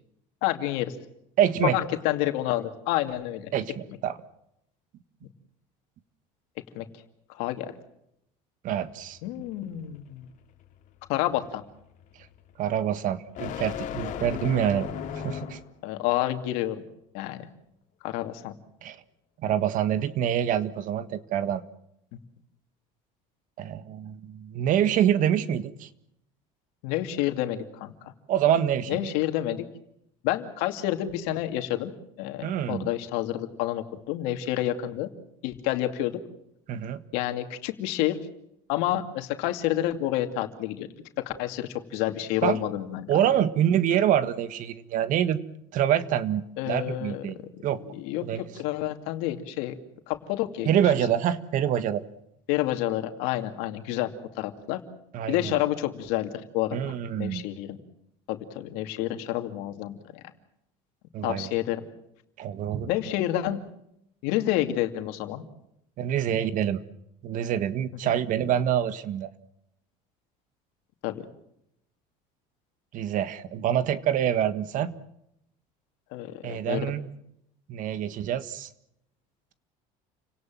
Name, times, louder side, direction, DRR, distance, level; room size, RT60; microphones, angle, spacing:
voice 1, 0.4-0.9 1.6-3.5 6.7-6.8 7.4-7.7 9.2-10.2 11.1-11.6 15.8-16.8 17.1-17.5 18.0-18.6 26.8-27.9 28.9-29.7 30.2-31.9 32.2-35.1 35.4-36.2 37.1-38.2 38.7-40.9 41.2-43.2 46.6-47.7 47.9-49.7 50.1-50.7 52.5-54.1 54.4-54.8 55.3-57.8 58.3-60.2 61.2-61.8 62.9-63.6 64.2-65.4 71.0-71.3 76.1-76.8, left 14 dB, 80° left, 7 dB, 2.5 m, -29 dB
voice 2, 1.4-1.8 3.5-4.2 8.6-9.2 12.6-14.9 15.1-15.6 18.8-19.0 19.4-21.6 23.6-25.9 28.3-29.1 32.4-32.9 36.7-37.0 42.4-42.6 43.1-45.4 45.7-47.4 47.6-47.8 48.2-48.4 50.7-52.0 55.1-55.5 56.7-57.4 61.1-61.5 62.4-62.9 66.0-66.8 67.2-69.3 72.9-74.9 76.4-77.1 77.7-78.7, right 10 dB, 55° right, 13 dB, 1.6 m, -26 dB
sound 1, 8.8-15.8, left 8 dB, 55° left, 2.9 m, -38 dB
29.5 x 18.0 x 7.6 m, 0.79 s
cardioid pair, 115°, 16 cm